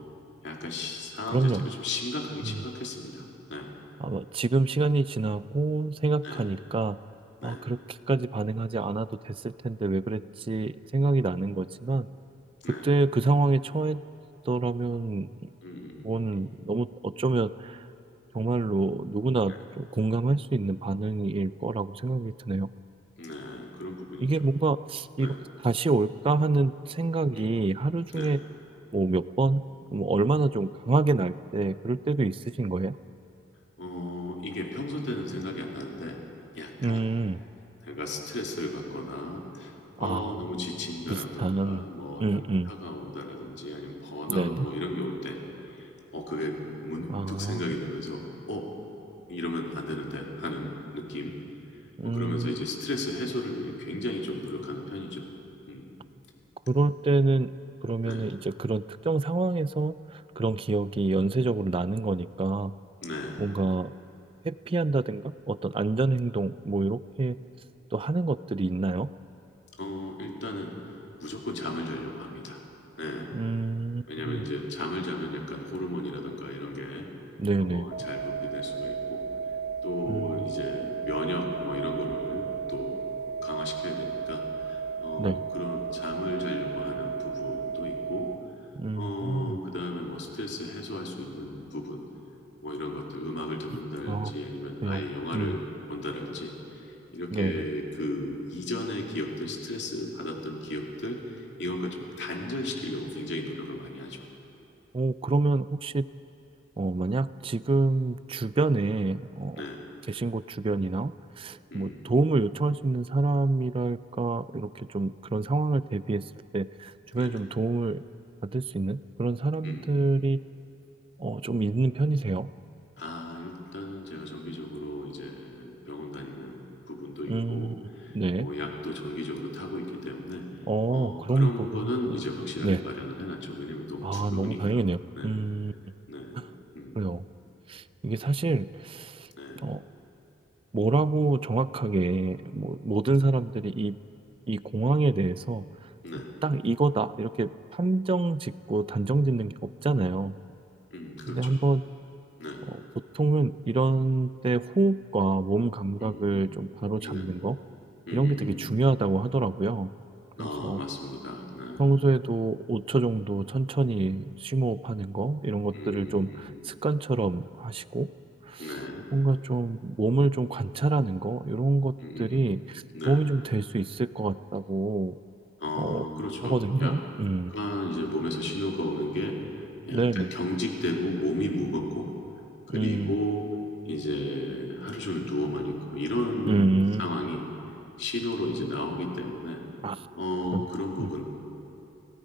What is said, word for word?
약간 시 상황 그럼요. 자체가 좀 심각하긴 음. 심각했습니다. 네. 아마 지금 시간이 지나고 네. 생각하니까 네. '아 그렇게까지 반응하지 않아도 됐을 텐데 왜 그랬지.' 생각이 나는 거지만 네. 그때 그 상황에 처했더라면 음. 그거는 너무 어쩌면 정말로 누구나 네. 좀 공감할 수 있는 반응일 거라고 생각이 드네요. 네. 그런 부분이 이게 좀 뭔가 네. '이렇게 다시 올까?' 하는 생각이 하루 네. 중에 뭐 몇 번 뭐 얼마나 좀 강하게 날 때 그럴 때도 있으신 거예요? 어 이게 평소 때는 생각이 안 나는데 약간 음. 내가 스트레스를 받거나 어 아. 너무 비슷한. 지친다든가 뭐 음음. 현타가 온다라든지 아니면 번아웃 네네. 뭐 이런 게 올 때 어 그게 문득 아. 생각이 나면서 '어 이러면 안 되는데.' 하는 느낌. 뭐 그러면서 음. 이제 스트레스 해소를 위해 굉장히 좀 노력하는 편이죠. 음. 그럴 때는 네. 그러면은 이제 그런 특정 상황에서 그런 기억이 연쇄적으로 나는 거니까 네. 뭔가 회피한다든가 어떤 안전 행동 뭐 요렇게 또 하는 것들이 있나요? 어 일단은 무조건 잠을 자려고 합니다. 네. 왜냐면 음. 인제 잠을 자면 약간 호르몬이라든가 이런 게 네네. 어 잘 분비될 수가 있고 또 음. 이제 면역 뭐 이런 거를 또 강화시켜야 되니까 네. 어 그런 잠을 자려고 하는 부분도 있고 어 음. 그다음에 뭐 스트레스 해소할 수 있는 부분 뭐 이런 것들 음악을 아 듣는다랄지 아니면 그래요? 아예 음. 영화를 본다랄지 네네. 이렇게 그 이전의 기억들 스트레스 받았던 기억들 이런 걸 좀 단절시키려고 굉장히 노력을 많이 하죠. 어 그러면 혹시 어 만약 지금 주변에 어 네. 계신 곳 주변이나 뭐 음. 도움을 요청할 수 있는 사람이랄까 이렇게 좀 그런 상황을 대비했을 때 주변에 좀 네네. 도움을 받을 수 있는 그런 음. 사람들이 어 좀 있는 편이세요? 아 일단은 제가 정기적으로 이제 병원 다니는 부분도 음 있고 네. 뭐 약도 정기적으로 타고 있기 때문에 어 어 그런 그런 거는 부분은 이제 확실하게 네. 마련을 해 놨죠. 왜냐면 또 아 너무 죽음이니까. 다행이네요. 네. 음. 네. 음. 그래요. 이게 사실 네. 어 뭐라고 정확하게 뭐 모든 사람들이 이 이 공황에 대해서 네. '딱 이거다.' 이렇게 판정 짓고 단정 짓는 게 없잖아요. 음 근데 그렇죠. 한번 네. 어 보통은 이런 때 호흡과 몸 감각을 음. 좀 네. 바로잡는 거 이런 게 되게 음음음. 중요하다고 하더라고요. 아 그래서 맞습니다. 네. 평소에도 오 초 정도 천천히 심호흡하는 거 이런 것들을 좀 음. 습관처럼 하시고 네. 뭔가 좀 몸을 좀 관찰하는 거 요런 것들이 음. 네. 도움이 좀 될 수 있을 것 같다고 어 어 그렇죠. 하거든요. 음. 약간 이제 몸에서 신호가 오는 게 약간 네네. 경직되고 몸이 무겁고 음. 그리고 이제 하루 종일 누워만 있고 이런 음. 상황이 신호로 이제 나오기 때문에 아 어 그런 그렇군요. 부분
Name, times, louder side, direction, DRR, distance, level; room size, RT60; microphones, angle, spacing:
voice 1, 0.4-3.2 3.5-3.7 6.2-6.4 7.4-7.6 12.6-12.9 15.6-16.1 19.5-19.6 23.2-24.3 25.2-25.4 27.3-27.5 28.1-28.3 33.8-36.2 36.5-37.0 37.8-45.4 45.7-48.7 49.3-51.4 52.0-55.3 55.7-55.9 58.0-58.3 63.0-63.4 69.8-70.7 71.2-72.6 73.0-73.3 74.1-77.1 77.6-79.2 79.8-83.0 83.4-88.3 89.0-92.0 92.6-96.8 97.1-104.3 109.6-109.8 111.7-112.1 117.2-117.4 119.6-119.9 123.0-128.1 128.4-130.5 130.9-134.8 135.2-135.3 136.1-137.0 139.4-139.6 146.0-146.3 150.9-151.6 152.4-152.7 156.0-156.4 157.0-157.3 158.1-158.7 160.4-161.8 165.7-166.6 168.6-169.1 172.0-172.4 172.9-173.2 175.6-177.0 177.5-182.1 182.7-183.5 183.8-186.7 187.0-187.5 188.0-189.6 190.1-191.2, left 1 dB, 65° left, 0 dB, 2.6 m, -34 dB
voice 2, 1.3-1.7 2.4-2.6 4.0-7.0 7.4-12.1 12.8-14.0 14.5-15.3 16.0-17.8 18.3-22.7 24.2-25.3 25.6-28.4 28.9-29.6 29.9-33.0 36.8-37.4 40.0-40.4 41.1-41.8 42.2-42.7 44.3-44.7 47.1-47.6 52.0-52.5 56.7-57.5 57.8-62.7 63.4-63.9 64.4-67.4 67.9-69.1 73.3-74.4 77.4-77.9 80.1-80.3 85.2-85.4 88.8-89.6 94.1-94.3 94.8-95.0 95.3-95.5 97.3-97.6 104.9-106.0 106.8-109.6 110.1-116.2 116.5-118.0 118.4-120.4 121.2-122.5 127.3-127.8 128.1-128.5 130.7-131.9 132.6-132.8 134.0-135.0 135.2-135.8 136.3-136.5 137.0-137.2 137.7-139.3 139.6-139.8 140.7-144.0 144.5-145.6 146.4-150.3 151.3-151.8 152.7-152.8 153.1-157.6 158.1-159.9 160.4-160.8 161.8-168.1 168.5-168.8 169.1-171.9 172.2-175.2 175.8-176.0 176.4-177.5 179.9-180.3 182.7-183.1 186.5-187.0 189.8-190.0 190.5-190.6 191.0-191.1, right 3 dB, 30° right, 16 dB, 0.4 m, -27 dB
sound 1, 77.9-88.3, right 6 dB, 50° right, 1.0 m, -34 dB
28.5 x 18.5 x 5.1 m, 2.8 s
head